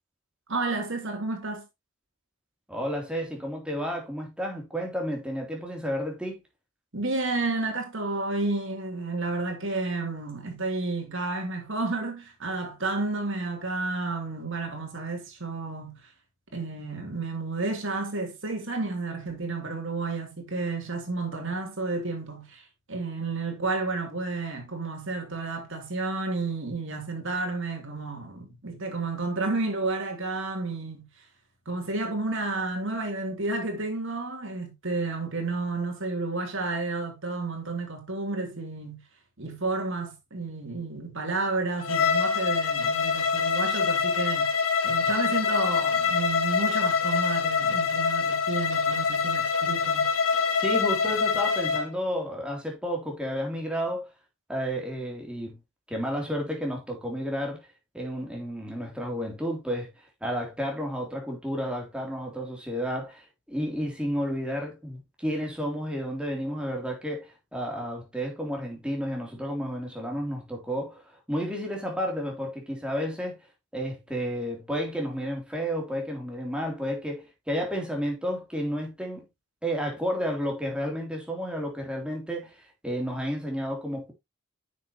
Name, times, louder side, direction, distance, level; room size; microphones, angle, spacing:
voice 1, 0.5-1.7 6.9-16.0 16.5-31.1 31.7-39.0 39.4-50.1, right 3 dB, 65° right, 3.0 m, -31 dB
voice 2, 2.7-6.4 50.6-54.1 54.5-55.6 55.9-57.6 57.9-59.9 60.2-71.0 71.3-73.4 73.7-79.2 79.6-84.1, equal, 5° right, 3.2 m, -31 dB
Bowed string instrument, 41.8-51.9, left 5 dB, 75° left, 1.2 m, -25 dB
9.2 x 6.7 x 3.0 m
head